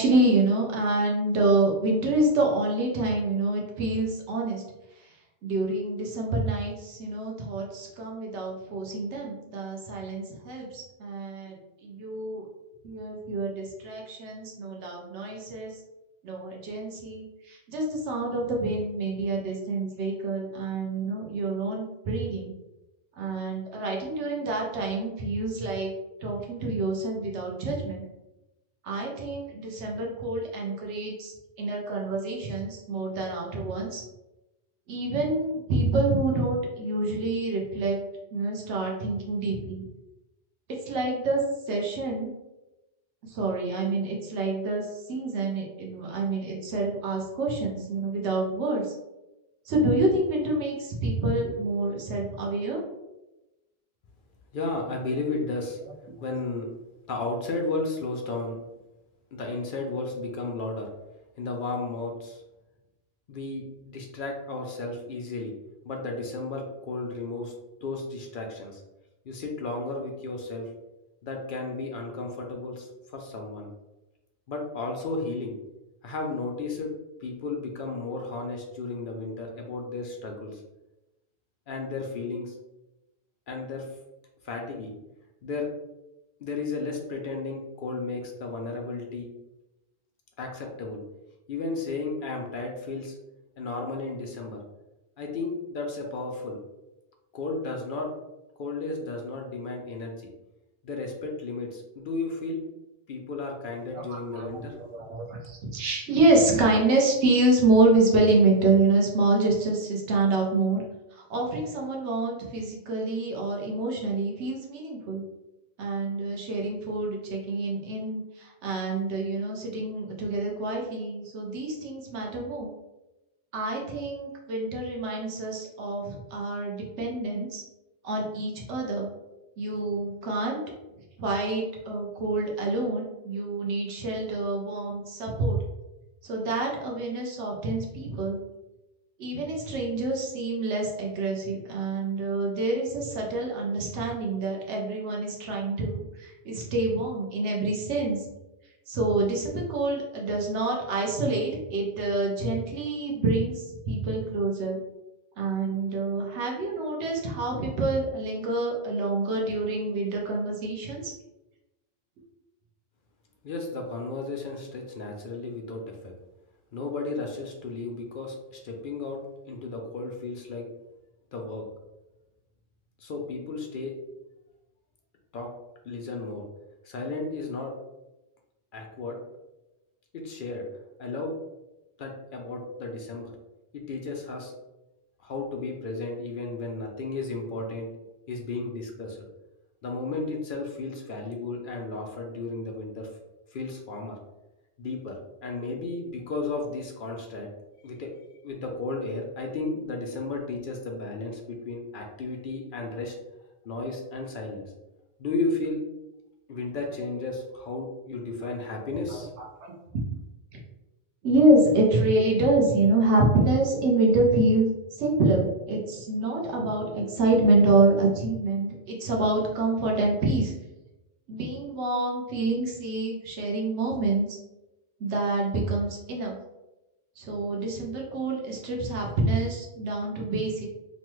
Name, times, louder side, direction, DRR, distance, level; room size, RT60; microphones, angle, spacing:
voice 1, 0.0-4.6 5.4-12.5 12.8-15.8 16.2-22.5 23.2-25.9 26.2-28.0 28.8-34.0 34.9-38.0 38.3-39.8 40.7-42.3 43.3-48.8 49.7-52.8 103.9-110.8 111.1-115.2 115.8-122.7 123.5-127.6 128.0-129.1 129.6-130.6 131.2-135.6 136.2-138.4 139.2-148.2 148.9-154.8 155.4-161.1 209.1-209.2 209.6-210.0 210.5-210.6 211.2-214.7 215.0-220.5 221.3-224.4 225.0-226.3 227.2-230.7, right 2 dB, 90° right, -1 dB, 1.0 m, -27 dB
voice 2, 54.5-55.8 56.2-56.7 57.1-58.6 59.3-60.9 61.4-62.4 63.3-65.5 65.8-67.5 67.8-68.8 69.2-70.7 71.2-73.7 74.5-75.5 76.0-76.9 77.2-80.6 81.7-82.6 83.5-83.9 84.4-84.9 85.4-85.7 86.4-89.3 90.4-91.0 91.5-93.2 93.6-94.6 95.2-96.6 97.3-98.1 98.6-100.3 100.8-102.6 103.1-104.7 163.4-166.1 166.7-169.2 169.5-170.6 171.3-171.6 173.0-173.9 175.3-175.5 175.8-176.4 176.8-177.7 178.7-179.2 180.1-180.7 181.0-181.3 182.0-183.3 183.7-184.5 185.2-187.9 188.3-189.3 189.8-193.1 193.5-194.2 194.8-195.2 195.4-197.5 197.8-198.1 198.4-203.1 203.6-204.7 205.2-205.8 206.5-209.3, left 3 dB, 60° left, 1 dB, 0.6 m, -33 dB
3.1 x 2.2 x 3.0 m, 0.97 s
omnidirectional pair, 1.2 m